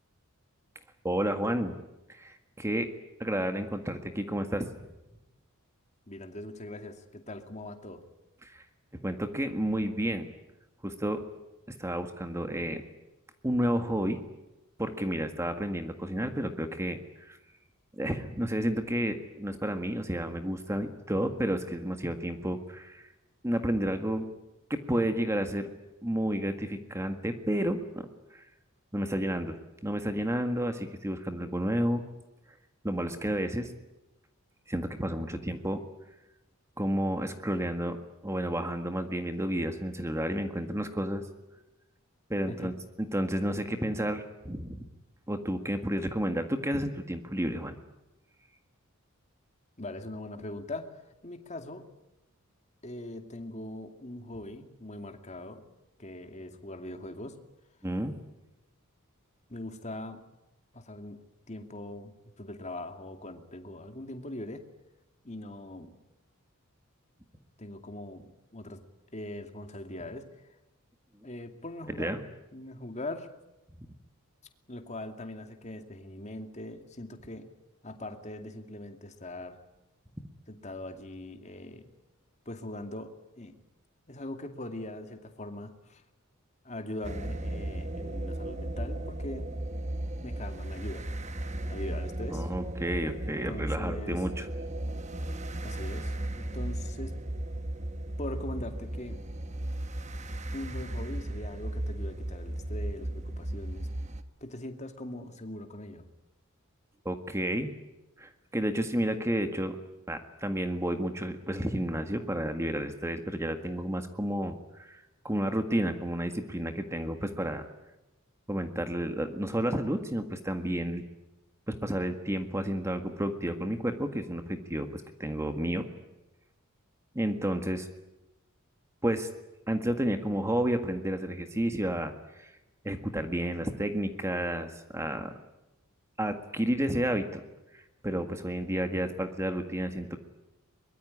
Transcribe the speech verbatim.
Hola Juan, qué agradable encontrarte aquí, ¿cómo estás? Bien, Andrés, muchas gracias. ¿Qué tal? ¿Cómo va todo? Te cuento que muy bien, justo estaba buscando eh, un nuevo hobby, porque mira, estaba aprendiendo a cocinar, pero creo que, eh, no sé, siento que no es para mí, o sea, me gusta y todo, pero es que es demasiado tiempo en aprender algo que puede llegar a ser muy gratificante, pero no, no me está llenando, no me está llenando, así que estoy buscando algo nuevo. Lo malo es que a veces siento que paso mucho tiempo como scrolleando, o bueno, bajando más bien viendo videos en el celular y me encuentro unas cosas, pero entonces, entonces no sé qué pensar, o tú qué me podrías recomendar. ¿Tú qué haces en tu tiempo libre, Juan? Vale, es una buena pregunta. En mi caso, eh, tengo un hobby muy marcado que es jugar videojuegos. ¿Mm? Me gusta pasar tiempo después del trabajo cuando tengo algún tiempo libre y no tengo como otras eh, responsabilidades. Eh, ponerme a ¿Idea? jugar, ponerme a jugar, lo cual también hace que despeje mi mente. Siento que aparte de simplemente estar sentado allí, eh, pues jugando, eh, es algo que podría de cierta forma ayudarme eh, en la salud mental porque me calma, me ayuda, me ayuda al estrés. Ok, ok, a relajarte Entonces, mucho. así es. Entonces, puedo recomendarte que un buen hobby sería algo que te ayude a quitar el estrés, las preocupaciones, que te sientas como seguro con ello. Ok, que de hecho sí, mira que de hecho ah, también voy mucho pues al gimnasio para liberar estrés, pero ya la tengo más como, como una rutina, como una disciplina que tengo pues para fomentarle la- no solo la salud, sino pues también pues pasar el tiempo haciendo algo productivo con mi cuerpo, que es un objetivo pues que tengo mío. Entonces, pues antes lo tenía como hobby, aprender a hacer ejercicio, a ejecutar bien las técnicas, a, a adquirir ese hábito. Pero pues hoy en día ya es parte de la rutina, siento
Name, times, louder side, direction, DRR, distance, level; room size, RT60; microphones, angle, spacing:
voice 1, 1.0-1.8 2.1-2.9 3.2-4.7 8.4-8.6 9.0-10.3 10.8-11.2 11.7-12.8 13.4-14.2 14.8-17.4 18.0-23.1 23.4-24.3 24.7-25.7 26.0-28.4 28.9-29.5 29.8-32.0 32.8-33.7 34.7-35.8 36.8-38.0 38.2-41.2 42.3-44.8 45.3-47.8 57.8-58.1 71.9-72.2 73.8-73.9 92.3-94.5 107.0-107.7 108.2-109.8 110.1-117.6 118.5-121.0 121.7-125.9 127.1-127.9 129.0-129.3 129.7-132.5 132.8-135.3 136.2-137.4 137.7-140.2, right 1 dB, 15° right, 7 dB, 1.7 m, -31 dB
voice 2, 6.1-8.0 35.3-35.5 42.5-42.7 49.8-50.9 51.2-51.8 52.8-55.6 56.0-57.3 59.5-60.2 60.7-61.2 61.5-64.6 65.2-65.9 67.6-68.8 69.1-70.3 71.2-72.1 72.5-73.3 74.7-77.5 77.8-79.6 80.5-81.9 82.5-83.1 83.4-83.6 84.1-86.0 86.6-89.5 90.2-91.0 91.7-92.5 93.2-94.2 95.6-97.1 98.2-99.2 100.5-103.9 104.4-106.1, left 1 dB, 30° left, 6 dB, 2.5 m, -41 dB
sound 1, 87.0-104.2, right 1 dB, 35° right, 1.5 m, -35 dB
23.5 x 22.0 x 10.0 m, 0.98 s
head